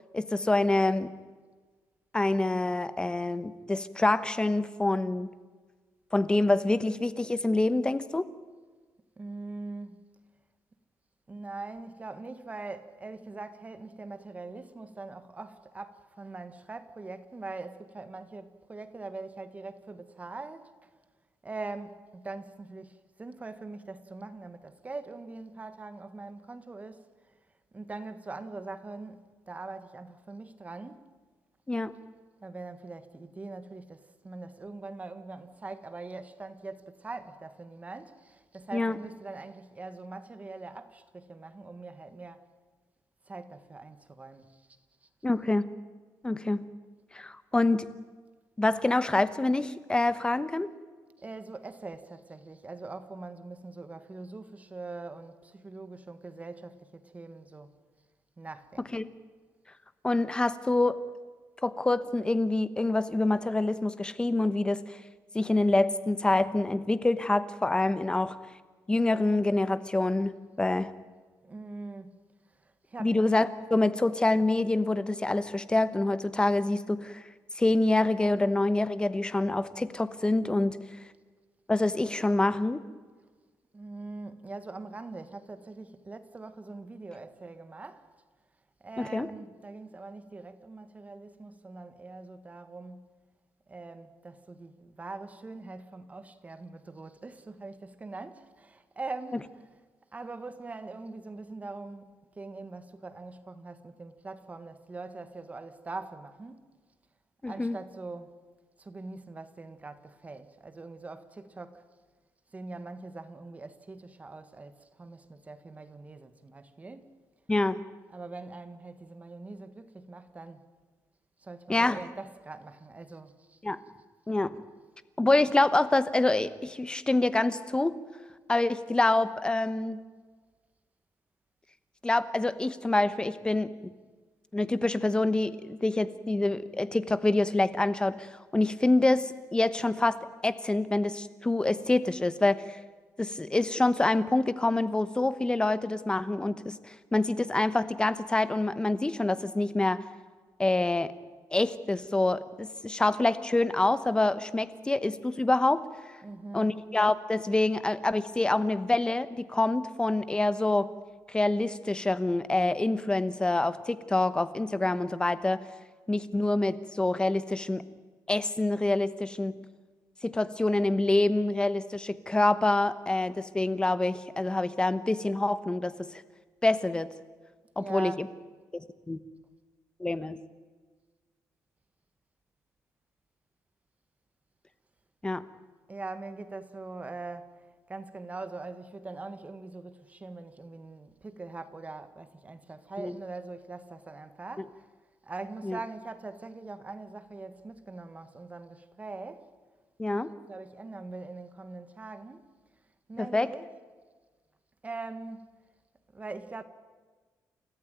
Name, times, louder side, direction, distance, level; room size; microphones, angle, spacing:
voice 1, 0.1-1.1 2.1-5.3 6.1-8.3 31.7-32.0 38.7-39.0 45.2-45.7 46.2-46.6 47.1-47.9 48.6-50.7 58.9-59.1 60.0-61.0 61.6-65.0 65.3-68.4 68.9-70.9 73.0-77.2 77.6-80.8 81.7-82.8 89.0-89.3 107.4-107.8 117.5-117.8 121.7-122.0 123.6-123.8 124.3-124.6 125.2-128.0 128.5-130.0 132.0-133.7 134.5-142.6 143.2-150.0 150.6-151.1 151.5-155.8 156.5-160.9 161.3-165.6 166.1-167.9 168.3-169.5 170.2-176.2 176.6-177.1 177.8-178.3 178.7-179.2 180.0-180.4 185.2-185.4 193.0-193.1 195.6-195.8 200.0-200.3 203.2-203.5, left 2 dB, 15° left, 1.0 m, -26 dB
voice 2, 9.2-10.0 11.3-20.9 21.4-27.3 27.7-31.1 32.4-42.5 43.3-44.7 45.0-45.1 51.2-57.7 58.4-58.9 71.4-72.2 72.5-73.3 83.7-88.1 88.8-93.0 93.7-99.8 100.1-106.7 107.5-108.4 108.8-111.8 112.5-117.1 118.1-120.7 121.4-123.6 156.2-156.8 177.8-178.3 185.9-187.5 187.9-194.9 195.2-199.5 200.1-202.5 203.1-203.7 204.8-205.5 206.1-206.6, right 3 dB, 25° right, 1.6 m, -42 dB
29.0 x 14.5 x 9.2 m
cardioid pair, 130°, 6 cm